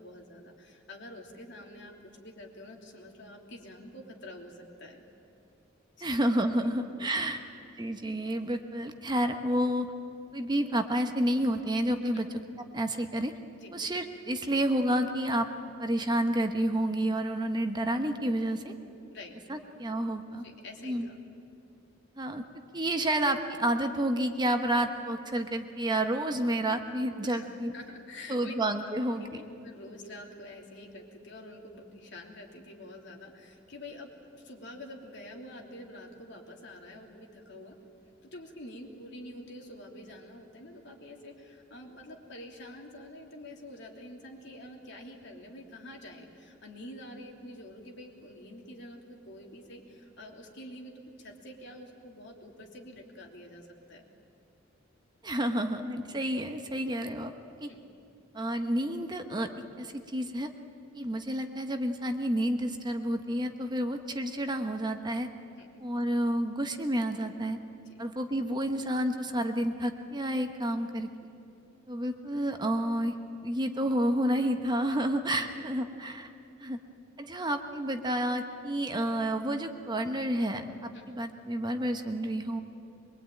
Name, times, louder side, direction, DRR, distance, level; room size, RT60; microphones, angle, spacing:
voice 1, 0.0-5.0 6.0-6.1 6.6-6.7 7.1-7.4 12.0-12.2 13.5-13.7 19.1-19.6 20.4-21.2 27.2-28.5 29.2-29.3 29.6-37.7 38.2-54.0 57.7-57.8 65.5-65.7 67.8-68.0 75.4-75.5 80.9-81.1, left 1 dB, 60° left, 0 dB, 3.2 m, -47 dB
voice 2, 6.0-7.4 7.8-9.9 10.3-12.3 12.7-13.3 13.7-15.5 15.8-18.7 19.5-20.4 20.8-21.1 22.2-22.4 22.7-27.7 28.3-29.4 55.2-57.3 57.6-57.7 58.3-59.5 59.8-60.5 60.9-65.3 65.8-67.6 68.0-71.1 71.9-73.1 73.4-76.3 76.6-76.8 77.2-82.6, right 1 dB, 20° right, 6 dB, 1.1 m, -30 dB
23.5 x 23.0 x 9.0 m, 2.6 s
head